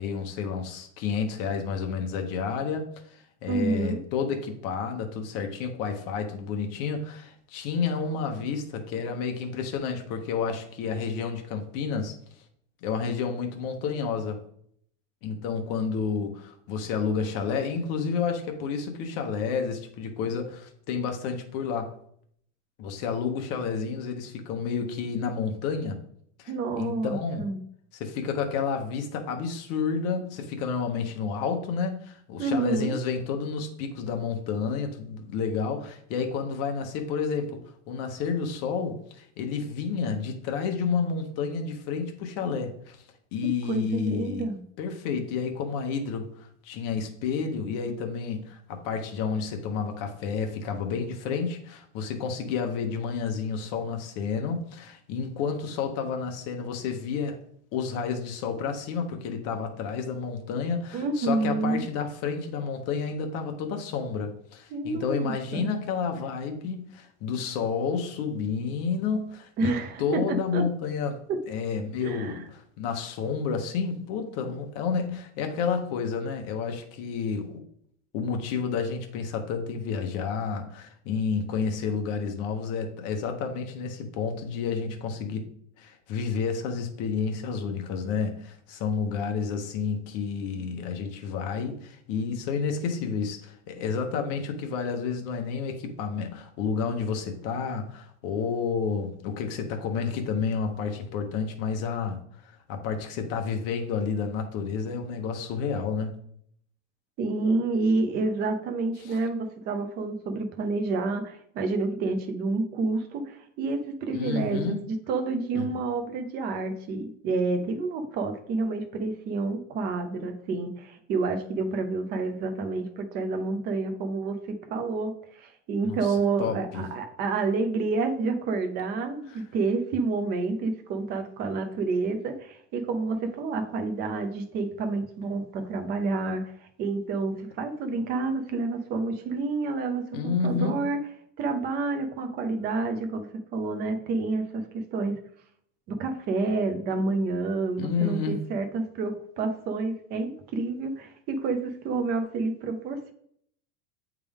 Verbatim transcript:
Aí uns, sei lá, uns quinhentos reais mais ou menos a diária, é, Uhum. toda equipada, tudo certinho, com Wi-Fi, tudo bonitinho. Tinha uma vista que era meio que impressionante, porque eu acho que a região de Campinas é uma região muito montanhosa. Então, quando você aluga chalé, inclusive eu acho que é por isso que os chalés, esse tipo de coisa, tem bastante por lá. Você aluga os chalézinhos, eles ficam meio que na montanha. Nossa. Então, você fica com aquela vista absurda. Você fica normalmente no alto, né? Os chalezinhos Uhum. vêm todos nos picos da montanha, tudo legal. E aí, quando vai nascer, por exemplo, o nascer do sol, ele vinha de trás de uma montanha de frente pro chalé. Que coisa linda. E perfeito. E aí, como a Hidro tinha espelho, e aí também a parte de onde você tomava café ficava bem de frente, você conseguia ver de manhãzinho o sol nascendo. E enquanto o sol estava nascendo, você via os raios de sol para cima, porque ele estava atrás da montanha, só que a parte Uhum. da frente da montanha ainda estava toda sombra. Então Nossa. imagina aquela vibe do sol subindo e toda a montanha é meio na sombra assim, puta, é, um ne- é aquela coisa, né? Eu acho que o motivo da gente pensar tanto em viajar, em conhecer lugares novos, é exatamente nesse ponto de a gente conseguir viver essas experiências únicas, né? São lugares assim que a gente vai e são inesquecíveis. É exatamente o que vale, às vezes, não é nem o equipamento, o lugar onde você tá, ou o que que você tá comendo, que também é uma parte importante, mas a, a parte que você tá vivendo ali da natureza é um negócio surreal, né? Sim, e exatamente, né? Você estava falando sobre planejar, imagino que tenha tido um custo, e esses privilégios Uhum. de todo dia uma obra de arte. É, teve uma foto que realmente parecia um quadro, assim, eu acho que deu para ver os raios exatamente por trás da montanha, como você falou. Nossa, Então, a, top. a- a alegria de acordar, de ter esse momento, esse contato com a natureza, e como você falou, a qualidade de ter equipamentos bons para trabalhar. Então, se faz tudo em casa, você leva a sua mochilinha, leva o seu computador, Uhum. trabalha com a qualidade, como você falou, né? Tem essas questões do café da manhã, você não ter Uhum. certas preocupações, é incrível, e coisas que o home office ele proporciona.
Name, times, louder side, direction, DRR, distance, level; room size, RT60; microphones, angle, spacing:
voice 1, 0.0-12.1 12.8-14.4 15.2-21.9 22.8-26.0 26.4-27.5 28.0-43.0 43.3-44.5 44.8-57.4 57.7-69.7 70.0-71.2 71.5-77.6 78.1-85.5 85.8-106.2 109.0-109.2 114.1-114.8 115.5-115.7 125.8-126.8 129.3-129.4 140.1-140.9 147.8-148.4, left 5 dB, 35° left, 4 dB, 1.0 m, -30 dB
voice 2, 3.5-4.0 26.5-27.6 32.4-32.9 43.7-44.6 60.9-61.8 64.7-65.3 65.5-65.7 69.6-70.6 71.3-71.4 72.0-72.4 107.2-114.8 115.1-125.1 125.4-136.4 136.8-141.0 141.4-143.3 143.5-145.2 145.9-153.1, right 3 dB, 25° right, 6 dB, 0.6 m, -29 dB
8.1 x 3.6 x 3.5 m, 0.65 s
supercardioid pair, 165°, 40 cm